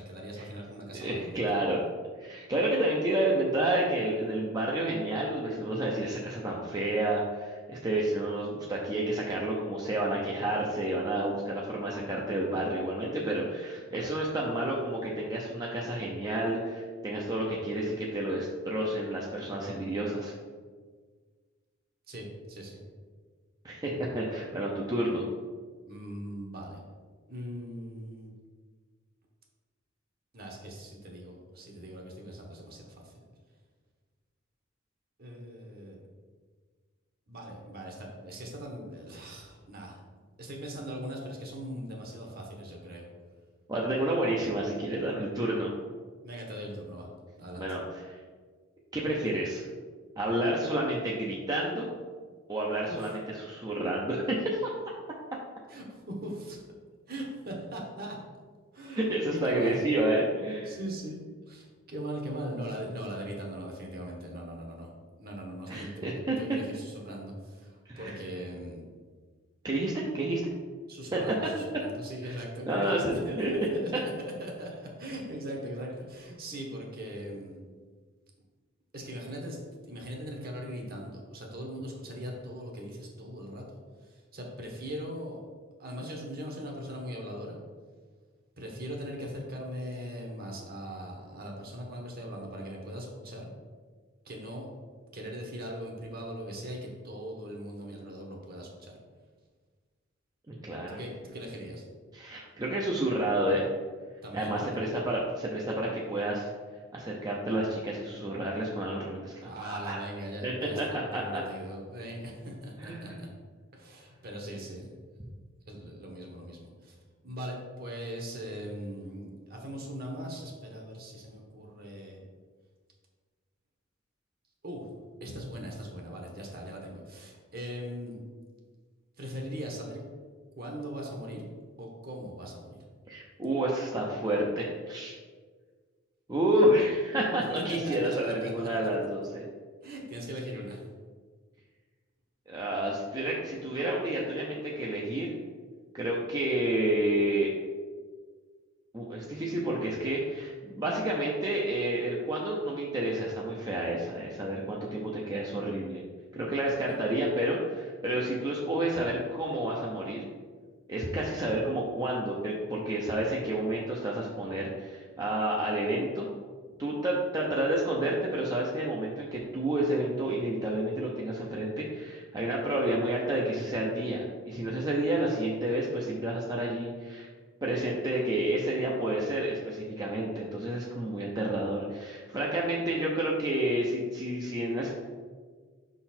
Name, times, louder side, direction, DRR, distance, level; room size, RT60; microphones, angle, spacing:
voice 1, 0.0-1.4 14.0-14.2 22.1-22.8 25.8-26.8 27.3-28.3 30.3-33.3 35.2-36.0 37.3-40.0 40.4-43.0 46.2-47.1 47.4-47.8 52.9-53.1 55.7-56.6 57.1-58.2 58.7-59.8 60.6-61.2 61.5-64.9 65.2-68.8 70.9-77.6 78.9-79.6 79.8-85.4 85.8-87.6 88.6-93.5 94.2-94.7 95.1-99.0 101.0-101.8 104.2-104.7 109.4-113.3 113.7-114.9 115.7-117.0 117.2-122.2 124.6-124.9 125.2-128.2 129.2-130.0 130.6-131.5 131.8-132.8 137.5-138.7 139.8-140.8 156.6-157.0, equal, 50° right, 0 dB, 1.1 m, -40 dB
voice 2, 0.9-1.8 2.2-20.3 23.6-25.2 43.7-45.7 47.6-47.8 48.1-48.2 48.9-49.7 50.2-51.9 52.5-54.7 58.9-60.7 65.7-66.4 67.9-68.2 69.6-70.5 71.1-71.2 72.2-72.4 72.7-73.5 100.5-101.0 102.1-103.7 104.3-106.5 106.9-110.0 110.4-110.9 111.1-111.4 112.8-113.2 133.1-135.2 136.3-139.4 142.5-145.4 145.9-147.5 148.9-156.0 156.3-160.3 160.9-166.3 166.8-177.3 177.6-184.9, right 1 dB, 20° right, -3 dB, 0.6 m, -30 dB
5.6 x 3.9 x 4.3 m, 1.5 s
head